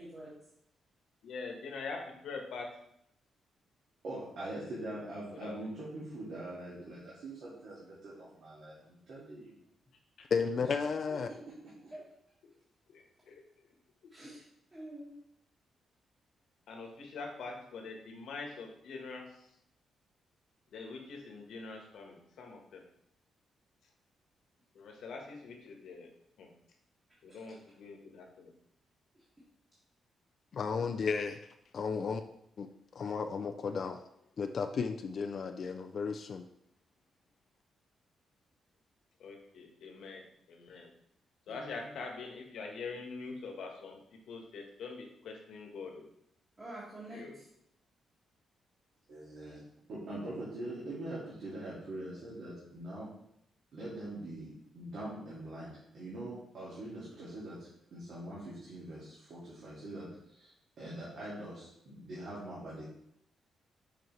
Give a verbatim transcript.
Yeah, you know, you have to throw a party. Oh, I yesterday I've, I've I've been chopping food and I, like as if something has gotten off my life. I'm telling you. Amen. An official party for the demise of generals, the witches in general's family, some of them. Professor Selassie's witches there. Hmm. We don't want to go into that topic. My own dear, I'm I'm I'm I'm gonna call down. Me tap into general there no, very soon. Okay, amen, amen. So as you are tapping, if you are hearing news about some people's death, don't be questioning God. Oh. Ah, connect. Yeah. And Prophet, even after general prayer, I said that now let them be dumb and blind. And you know, I was reading the scripture said that in Psalm one fifteen, verse four to five, said that uh, the idols they have mouth, but they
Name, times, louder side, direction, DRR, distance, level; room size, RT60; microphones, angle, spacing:
voice 1, 0.0-0.3 14.1-14.4 14.7-15.1 27.3-27.4 41.5-41.9 46.6-47.4, right 1 dB, 20° right, -8 dB, 1.8 m, -47 dB
voice 2, 1.2-2.7 5.4-5.7 10.2-10.3 12.4-12.5 12.9-13.7 16.7-19.6 20.7-22.8 24.7-26.1 26.4-26.5 27.2-28.5 39.2-40.9 41.5-44.0 44.3-46.1 47.1-47.4, left 4 dB, 75° left, 1 dB, 1.3 m, -44 dB
voice 3, 4.0-9.6 11.3-11.4 49.1-49.6 49.9-53.1 53.7-62.9, right 1 dB, 60° right, -8 dB, 2.0 m, -43 dB
voice 4, 10.3-11.3 30.5-31.4 31.7-32.2 32.6-34.0 34.4-36.5, left 5 dB, 45° left, 7 dB, 0.3 m, -33 dB
6.9 x 4.4 x 3.2 m, 0.75 s
cardioid pair, 155°, 0 cm